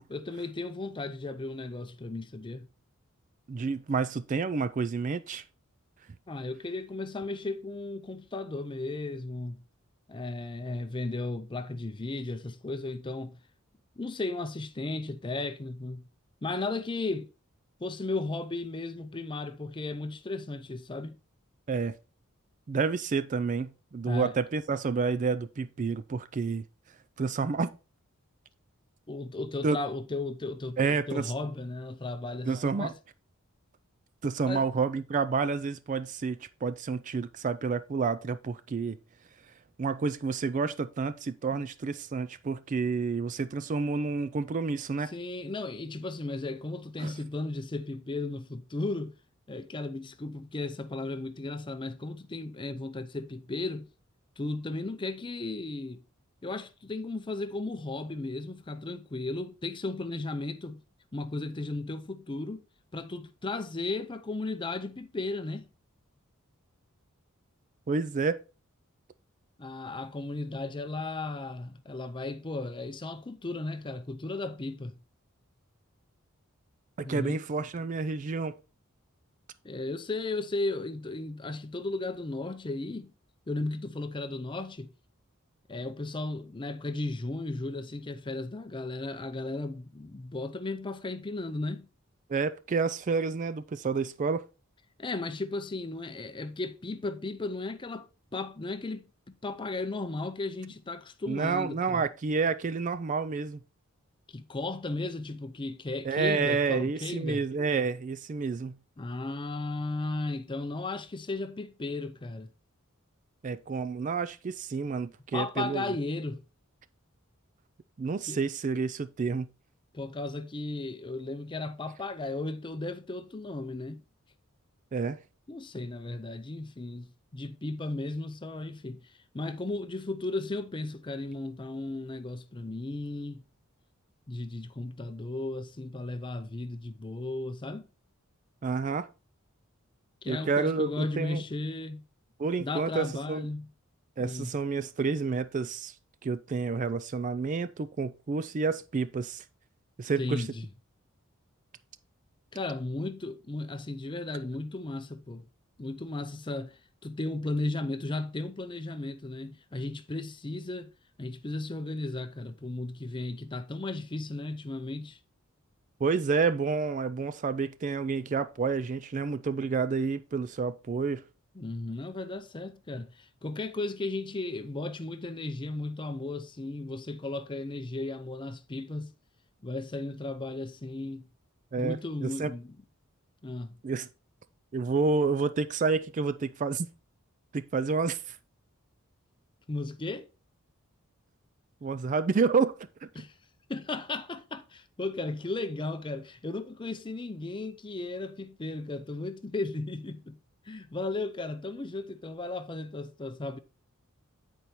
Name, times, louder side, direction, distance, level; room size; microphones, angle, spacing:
voice 1, 0.1-2.7 6.3-9.6 10.1-13.4 14.0-16.0 16.4-17.3 17.8-21.2 24.0-24.3 29.1-32.9 34.5-34.7 41.5-41.6 45.0-49.1 49.5-53.9 54.4-56.0 56.4-60.8 61.1-62.6 62.9-65.7 69.6-75.0 77.0-77.4 79.6-83.1 83.5-84.9 85.7-91.9 95.0-102.0 104.3-107.5 109.0-112.5 115.3-116.4 118.3-118.4 119.9-124.0 125.5-133.4 134.3-137.9 140.2-142.0 142.6-143.7 144.2-144.5 150.2-150.7 152.5-155.5 155.8-160.9 161.2-165.2 171.6-179.1 179.6-181.3 181.8-182.7 183.4-183.8 189.7-190.3 193.1-193.3 193.7-200.4 200.6-203.6, left 2 dB, 20° left, 0.5 m, -35 dB
voice 2, 3.5-5.4 21.7-22.0 22.7-26.6 27.2-27.7 29.6-29.8 30.8-31.3 32.5-32.9 34.2-39.0 39.8-45.1 47.0-47.1 67.9-68.4 77.0-78.5 92.3-94.5 101.3-103.6 106.0-108.8 113.4-115.9 118.0-119.5 124.9-125.2 138.6-139.1 140.3-141.4 142.4-143.5 144.2-145.9 146.2-149.4 150.0-150.5 166.0-171.2 181.7-182.5 183.8-184.1 184.7-186.9 187.5-188.4 191.8-192.7 193.0-193.1, right 4 dB, 35° right, 0.3 m, -29 dB
8.3 x 4.5 x 4.2 m
head